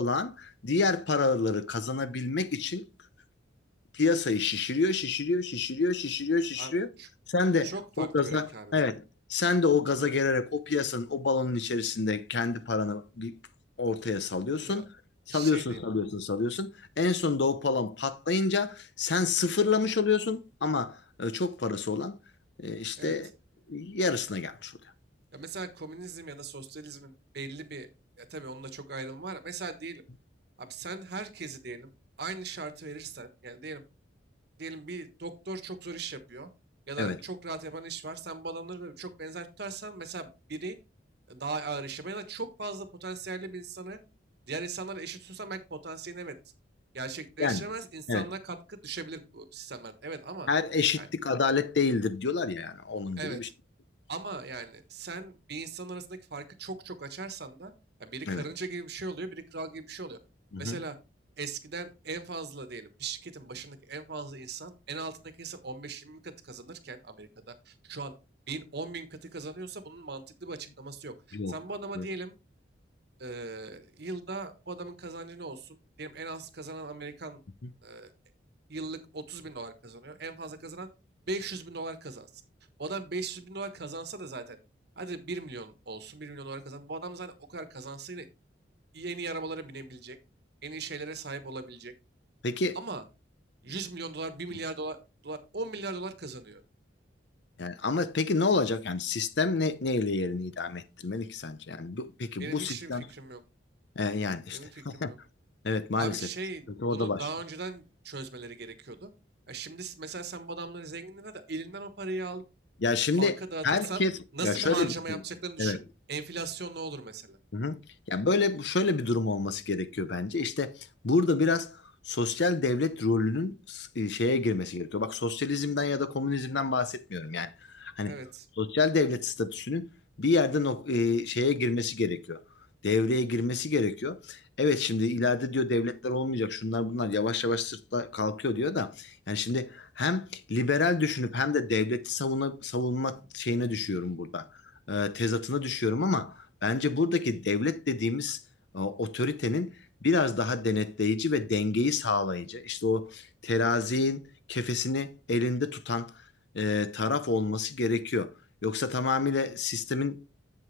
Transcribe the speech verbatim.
olan diğer paraları kazanabilmek için piyasayı şişiriyor, şişiriyor, şişiriyor, şişiriyor, şişiriyor. Abi, sen de o gaza, evet, sen de o gaza gelerek o piyasanın, o balonun içerisinde kendi paranı bir ortaya salıyorsun. Salıyorsun, şey salıyorsun, salıyorsun. En sonunda o balon patlayınca sen sıfırlamış oluyorsun ama çok parası olan işte evet. yarısına gelmiş oluyor. Ya mesela komünizm ya da sosyalizmin belli bir, ya tabii onunla çok ayrılma var. Mesela diyelim, abi sen herkesi diyelim aynı şartı verirsen, yani diyelim diyelim bir doktor çok zor iş yapıyor ya da evet. çok rahat yapan iş var. Sen bu adamları çok benzer tutarsan mesela biri daha ağır iş yapıyor ya da çok fazla potansiyelli bir insanı diğer insanlara eşit tutarsan belki potansiyelini evet gerçekleştiremez. Yani, insanlığa evet. katkı düşebilir bu sistemler. Evet ama her eşitlik yani, adalet değildir diyorlar ya yani. Onun gibi evet. bir şey. Ama yani sen bir insan arasındaki farkı çok çok açarsan da ya biri evet. karınca gibi bir şey oluyor, biri kral gibi bir şey oluyor. Hı-hı. Mesela eskiden en fazla diyelim bir şirketin başındaki en fazla insan en altındaki insan on beş yirmi katı kazanırken Amerika'da şu an bin on bin katı kazanıyorsa bunun mantıklı bir açıklaması yok. yok. Sen bu adama evet. diyelim e, yılda bu adamın kazancı ne olsun? Diyelim en az kazanan Amerikan e, yıllık otuz bin dolar kazanıyor. En fazla kazanan beş yüz bin dolar kazansın. Bu adam beş yüz bin dolar kazansa da zaten hadi bir milyon olsun, bir milyon dolar kazan. Bu adam zaten o kadar kazansaydı en iyi arabalara binebilecek, en iyi şeylere sahip olabilecek. Peki. Ama yüz milyon dolar, bir milyar dolar, dolar on milyar dolar kazanıyor. Yani ama peki ne olacak yani sistem ne neyle yerini idame ettirmeli ki sence yani bu, peki benim bu sistem Benim fikrim yok. E, yani işte. evet maalesef. Abi şey, bunu daha önceden çözmeleri gerekiyordu. Ya şimdi mesela sen bu adamları zenginlere de elinden o parayı al. Ya şimdi herkes nasıl ya harcama bir, yapacaklarını düşün. Evet. Enflasyon ne olur mesela? Hı hı. Ya böyle şöyle bir durum olması gerekiyor bence. İşte burada biraz sosyal devlet rolünün şeye girmesi gerekiyor. Bak sosyalizmden ya da komünizmden bahsetmiyorum yani. Hani evet. sosyal devlet statüsünün bir yerden o e, şeye girmesi gerekiyor. Devreye girmesi gerekiyor. Evet şimdi ileride diyor devletler olmayacak. Şunlar bunlar yavaş yavaş sırtla kalkıyor diyor da yani şimdi hem liberal düşünüp hem de devleti savunma, savunma şeyine düşüyorum burada. E, tezatına düşüyorum ama bence buradaki devlet dediğimiz e, otoritenin biraz daha denetleyici ve dengeyi sağlayıcı. İşte o terazinin kefesini elinde tutan e, taraf olması gerekiyor. Yoksa tamamıyla sistemin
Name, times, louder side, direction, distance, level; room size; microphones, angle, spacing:
voice 1, 0.0-2.8 3.9-6.9 7.3-8.5 8.7-9.0 9.3-13.3 13.8-14.9 15.3-22.2 22.6-23.3 23.7-24.8 37.0-37.2 47.4-47.6 48.1-48.2 50.5-53.5 58.3-58.4 60.5-60.8 71.3-71.5 72.0-72.1 77.6-77.7 92.4-92.8 97.6-103.1 104.0-104.6 104.8-105.1 105.6-106.2 106.8-107.3 112.8-113.3 113.6-114.1 114.4-115.2 115.6-115.8 117.5-117.8 118.1-121.8 122.1-128.1 128.6-129.9 130.2-132.4 132.8-144.5 144.9-148.4 148.7-149.7 150.0-156.1 156.5-158.3 158.6-160.2, left 4 dB, 60° left, 0.7 m, -28 dB
voice 2, 6.6-7.1 7.6-8.7 14.6-14.8 15.3-15.8 23.0-23.2 25.3-27.9 28.2-30.0 30.6-31.9 32.2-33.8 34.6-36.5 36.9-40.8 41.3-44.0 44.5-46.4 46.9-50.5 50.9-51.1 53.2-53.4 54.1-57.7 58.0-60.2 60.6-61.0 61.4-68.1 68.5-72.4 73.2-77.4 77.8-78.1 78.7-80.9 81.3-82.4 82.8-84.6 85.0-88.3 88.9-90.2 90.6-91.9 92.7-93.0 93.6-96.6 102.4-103.4 104.5-105.2 106.0-109.1 109.5-112.4 113.1-114.0 114.3-115.8 116.1-117.4 128.1-128.5 143.1-143.3 143.7-144.0, right 3 dB, 55° right, 1.3 m, -39 dB
7.9 x 7.7 x 3.3 m
head